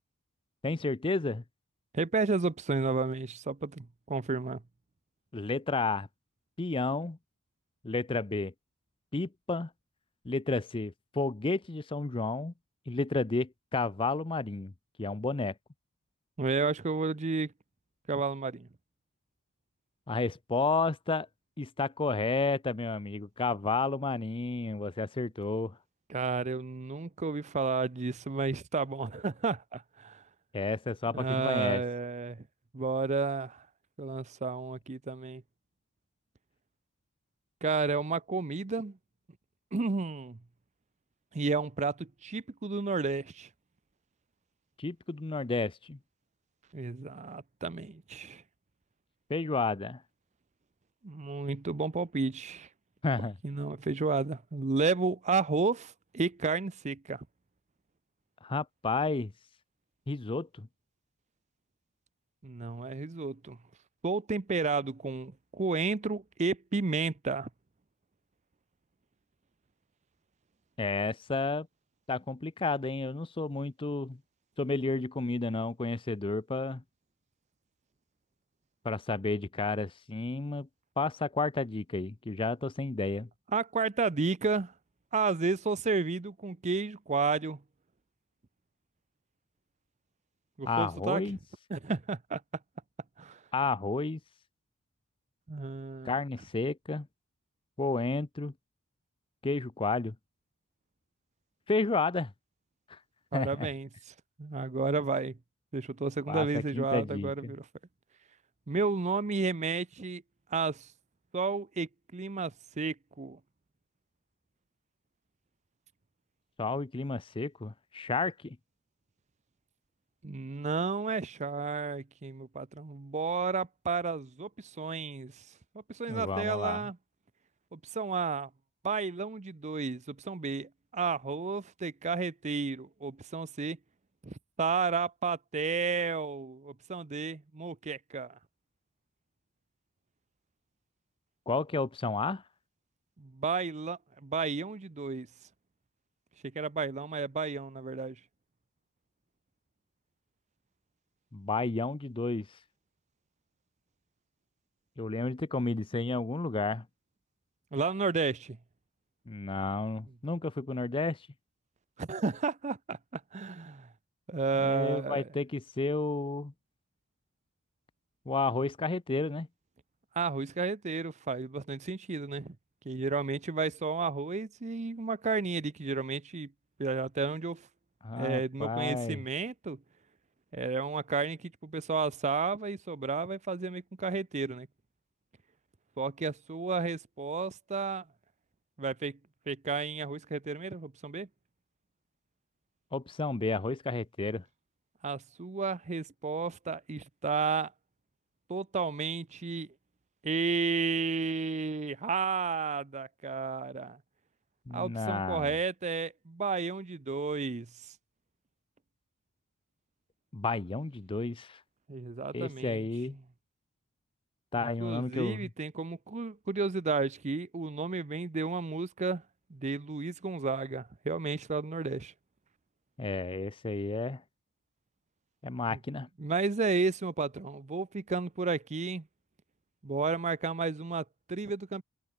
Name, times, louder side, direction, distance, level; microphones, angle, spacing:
voice 1, 0.6-1.4 5.3-6.1 6.6-7.2 7.8-8.5 9.1-9.7 10.2-12.5 12.9-14.7 15.0-15.5 20.1-21.3 21.6-25.8 30.5-31.8 44.8-46.0 49.3-50.0 53.0-53.4 58.4-59.3 60.1-60.7 70.8-71.7 72.1-74.2 74.6-76.8 78.8-80.7 81.0-83.3 90.6-91.4 93.5-94.2 96.0-97.1 97.8-98.5 99.4-100.1 101.7-102.3 102.9-103.0 103.3-103.7 106.3-107.5 116.6-118.6 126.1-126.8 141.5-142.4 151.3-152.5 155.0-156.8 159.3-161.2 164.6-166.5 168.3-169.5 178.0-179.2 192.9-194.4 204.7-205.5 210.3-211.6 212.3-213.1 214.5-215.5 223.0-224.2 225.4-226.1, left 3 dB, 25° left, 0.5 m, -31 dB
voice 2, 1.9-4.6 16.4-17.5 18.1-18.7 26.1-30.2 31.1-32.4 32.7-33.6 34.0-35.4 37.6-39.0 39.7-40.4 41.3-43.5 46.7-48.4 51.0-52.7 53.4-57.3 62.4-63.6 64.0-67.5 83.5-84.7 85.1-87.6 90.6-91.2 91.7-92.4 93.2-93.4 95.5-96.1 103.3-103.9 104.4-105.3 105.7-107.7 108.7-110.2 110.5-110.9 111.3-113.4 120.2-125.3 125.9-127.0 127.7-128.5 128.8-133.8 134.2-138.3 143.2-145.3 146.5-148.2 157.7-158.6 162.0-163.9 164.3-165.3 170.2-172.6 172.9-176.5 176.8-177.6 178.2-179.8 180.5-184.7 186.0-188.0 188.8-189.2 189.5-191.3 195.0-197.7 198.5-199.7 200.2-204.0 204.7-207.7 211.9-212.9 214.6-219.2 219.5-222.1 225.7-225.8 226.2-229.0 229.8-231.8, right 4 dB, 30° right, 0.6 m, -32 dB
head